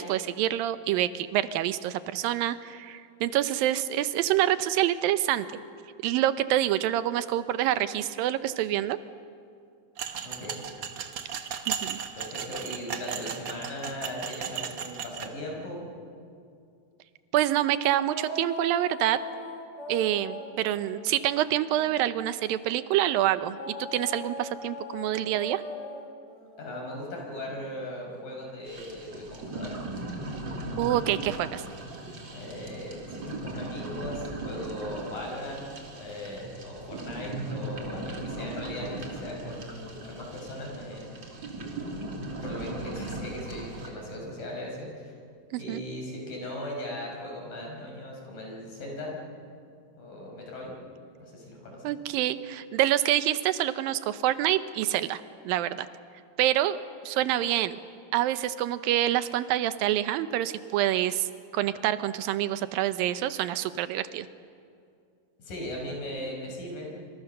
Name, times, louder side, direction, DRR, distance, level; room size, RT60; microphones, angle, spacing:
voice 1, 0.0-5.5 6.0-9.0 11.7-12.0 17.3-19.2 19.9-25.6 30.8-31.6 45.5-45.8 51.8-55.9 56.4-57.8 58.1-61.3 61.5-64.3, right 13 dB, 90° right, 13 dB, 2.6 m, -27 dB
sound 1, 10.0-15.3, right 8 dB, 55° right, 1.4 m, -35 dB
voice 2, 10.2-10.7 12.2-15.9 26.6-29.8 32.3-35.7 36.0-41.1 41.8-45.2 45.6-49.2 50.0-50.8 51.2-51.9 65.4-66.9, left 1 dB, 70° left, 0 dB, 7.0 m, -38 dB
alotf loop vox notch, 18.1-22.7 23.6-28.3, left 1 dB, 35° left, 2.7 m, -41 dB
sound 2, 28.6-43.9, right 2 dB, 35° right, 3.3 m, -38 dB
27.0 x 26.0 x 6.8 m, 2.4 s
omnidirectional pair, 4.0 m